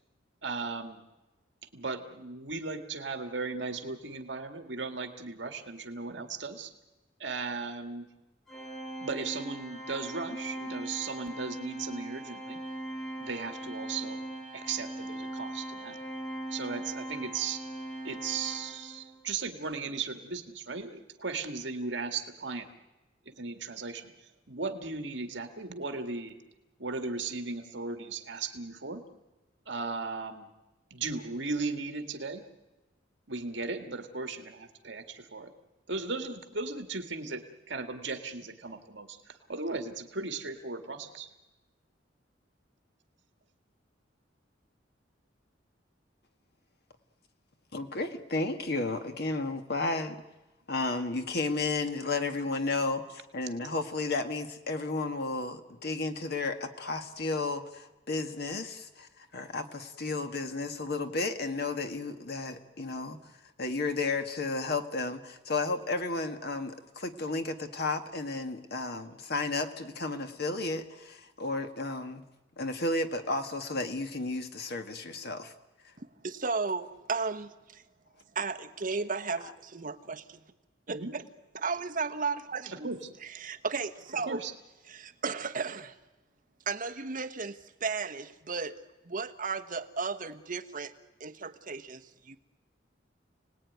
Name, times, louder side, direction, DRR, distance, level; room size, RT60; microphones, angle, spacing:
voice 1, 0.4-1.0 1.7-6.7 7.2-8.1 9.0-12.6 13.2-14.2 14.5-16.0 16.5-17.6 18.0-22.7 23.3-24.1 24.5-26.4 26.8-29.0 29.7-30.5 30.9-32.4 33.3-35.5 35.9-41.3 80.9-81.1 82.7-83.1 84.3-84.5, right 4 dB, 70° right, 6 dB, 2.0 m, -36 dB
Organ, 8.5-19.2, right 1 dB, ahead, 2.6 m, -40 dB
voice 2, 47.7-50.2 50.7-63.3 63.6-72.2 72.6-75.5, left 3 dB, 60° left, 7 dB, 1.8 m, -33 dB
voice 3, 76.0-77.8 78.3-80.4 80.9-81.2 81.6-82.9 83.2-84.4 84.9-85.9 86.7-88.8 89.0-90.9 91.2-92.4, right 4 dB, 45° right, 5 dB, 1.3 m, -34 dB
29.5 x 19.0 x 9.5 m, 1.1 s
head